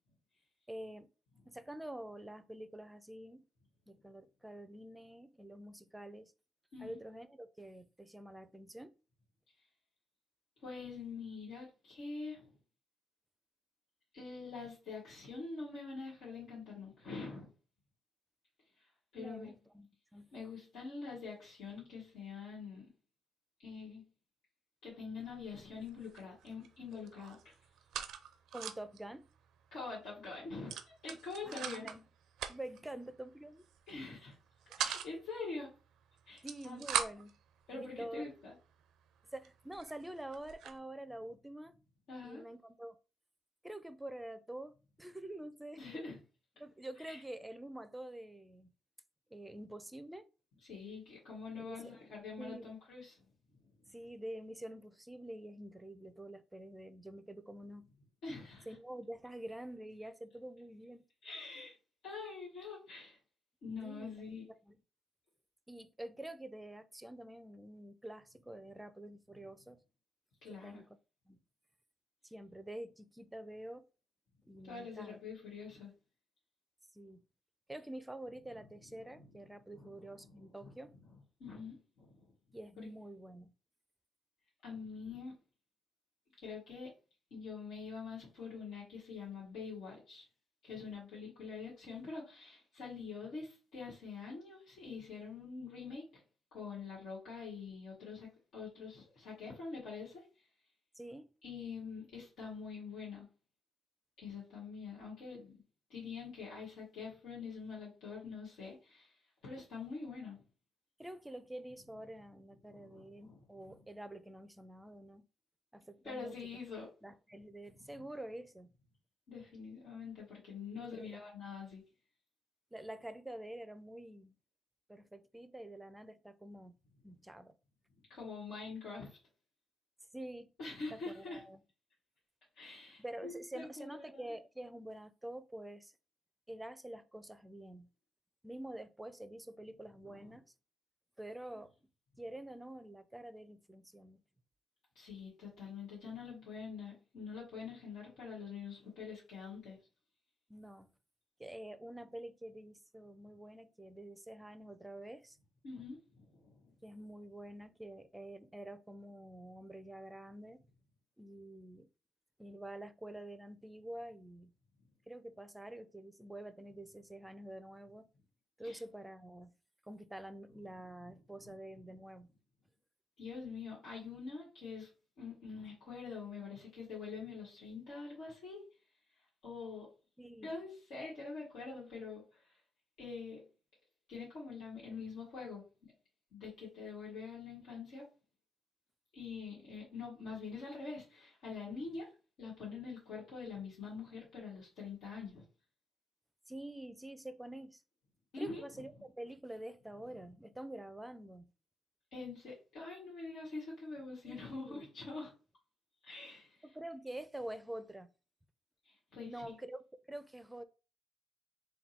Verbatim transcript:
Eh, Sacando las películas así, de Carol- Caroline, en los musicales, ¿hay otro género que te llama la atención? Pues mira que las de acción no me van a dejar de encantar nunca, pero Me me, gusta mucho. me gustan las de acción que sean, eh, que tengan aviación involucrada, in- involucrada, Como Top Gun. como Top Gun. Eh, ¿Cómo Ay, sabías? me, me encanta Top Gun. ¿En serio? Sí, muy bueno. ¿Pero Vi por qué te todo. gusta? Sa- no, salió la hora, ahora la última y Ajá. me encantó. Creo que por el actor, no sé. Yo, yo creo que el mismo actor de eh, Imposible, Sí, que ¿cómo de no vas a Misión, dejar de amar a sí, Tom Cruise? sí, de Misión Imposible y es increíble todas las pelis de él. Yo me quedo como no. Señor, ya estás grande y hace todo muy bien. Ay, no. No, Sí, es sí. increíble. Y eh, creo que de acción también un clásico de Rápidos y Furiosos que está en Claro. mi corazón. Siempre, desde chiquita veo y me Todas las de encanta. Rápido y Furioso. Sí. Creo que mi favorita es la tercera, que es Rápido y Furioso en Tokio, Ujú. y es Porque muy buena. a mí creo que yo me iba más por una que se llama Baywatch, que es una película de acción, pero salió desde hace años e hicieron un remake con La Roca y otros, ac- otros, Zac Efron, me parece, Sí, y mm, está muy buena. Esa también, aunque dirían que Isaac Efron es un mal actor, no sé, pero está muy buena. creo que lo que él hizo ahora en la cara de él, o él habla que no hizo nada, ¿no? Afectó Pero mucho sí también hizo, las pelis de él. Seguro eso. definitivamente, porque no se Porque miraba nada así. la, la carita de él era muy perfectita y de la nada está como hinchada. Como Minecraft. Sí, está cuadrada. Pero se, Está se- se nota cuadrado. que, que es un buen actor, pues él hace las cosas bien. Mismo después él hizo películas buenas, pero queriendo o no, la cara de él influencia mucho. Sí, totalmente. Ya no lo pueden, eh, no lo pueden agendar para los mismos papeles que antes. No. Eh, una peli que él hizo muy buena, que es de dieciséis años otra vez, Ujú. que es muy buena, que él era como un hombre ya grande y él va a la escuela de la antigua y creo que pasa algo, que él vuelve a tener dieciséis años de nuevo, todo eso para conquistar la, la esposa de él de nuevo. Dios mío, hay una que es, mm, no me acuerdo, me parece que es Devuélveme a los treinta o algo así. O Sí, no sé, yo no me acuerdo, pero eh, tiene como la- el mismo juego de que te devuelve a la infancia y eh, no, más bien es al revés. A la niña la ponen en el cuerpo de la misma mujer, pero a los treinta años. sí, sí, sé cuál es. Creo que Ujú. va a salir una película de esta hora, están grabando. En se- Ay, no me digas eso que me emocionó Sí, mucho. yo creo que esta o es otra. Pues No, sí, creo, creo que es otra.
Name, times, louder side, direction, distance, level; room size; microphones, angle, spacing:
voice 1, 0.7-1.1 1.5-3.4 3.9-6.3 6.8-8.9 19.2-20.3 28.5-29.3 31.5-32.1 32.5-33.6 36.4-37.3 37.7-38.2 39.3-41.7 42.2-43.0 43.6-45.8 46.6-48.7 49.3-50.3 51.6-51.9 52.4-52.7 53.9-57.9 58.7-61.1 63.8-64.1 64.6-64.8 65.7-69.8 70.5-71.0 71.3-71.4 72.2-73.8 74.5-75.2 76.9-77.2 77.7-80.9 82.5-83.5 101.0-101.3 111.0-115.2 115.7-116.4 117.0-118.7 120.8-121.2 122.7-124.3 124.9-126.7 127.0-127.6 130.1-130.5 130.9-131.6 133.0-135.9 136.5-137.9 138.4-140.4 141.2-141.7 142.2-144.2 150.5-150.9 151.4-155.4 156.8-160.6 161.2-161.9 162.4-164.5 165.1-168.1 168.6-169.5 169.8-172.3 180.2-180.5 196.5-197.8 198.4-201.5 204.3-204.8 206.6-208.1 209.3-209.8 210.1-210.6, right 1 dB, 10° right, 0.4 m, -47 dB
voice 2, 10.6-12.5 14.1-17.5 19.1-19.5 20.3-22.8 23.6-24.0 24.8-27.6 29.7-31.9 33.9-34.3 34.8-35.7 36.3-36.8 37.7-38.5 42.1-42.4 45.8-46.2 47.0-47.2 50.7-53.2 58.2-58.7 61.2-61.7 62.0-63.2 63.6-64.5 70.4-70.8 74.5-75.9 78.6-78.7 79.0-79.3 79.7-80.7 81.4-82.3 84.6-85.4 86.4-86.9 87.3-90.2 90.6-96.2 96.5-100.2 101.4-103.3 104.2-105.6 105.9-109.1 109.4-110.4 112.7-113.8 116.0-116.9 117.8-117.9 119.3-121.8 128.1-129.2 130.6-131.4 132.5-134.2 140.0-140.4 144.9-149.8 155.6-156.7 168.6-168.8 171.4-171.5 171.9-172.0 173.2-174.9 175.2-178.6 179.4-179.9 180.4-182.6 183.0-183.4 184.1-185.6 186.3-188.1 189.1-192.1 192.4-195.5 198.3-198.6 202.1-205.3 206.0-206.6 208.8-209.6, left 4 dB, 80° left, 1.5 m, -45 dB
sound 1, 25.2-25.6 25.8-26.7 26.9-29.0 29.4-29.5 29.7-29.9 30.7-32.0 32.3-32.8 33.6-33.9 34.3-35.1 36.2-37.4 38.1-38.2 38.8-38.9 39.4-39.5 39.7-40.8, right 9 dB, 80° right, 0.4 m, -40 dB
3.5 x 2.3 x 4.2 m
cardioid pair, 90°, 0 cm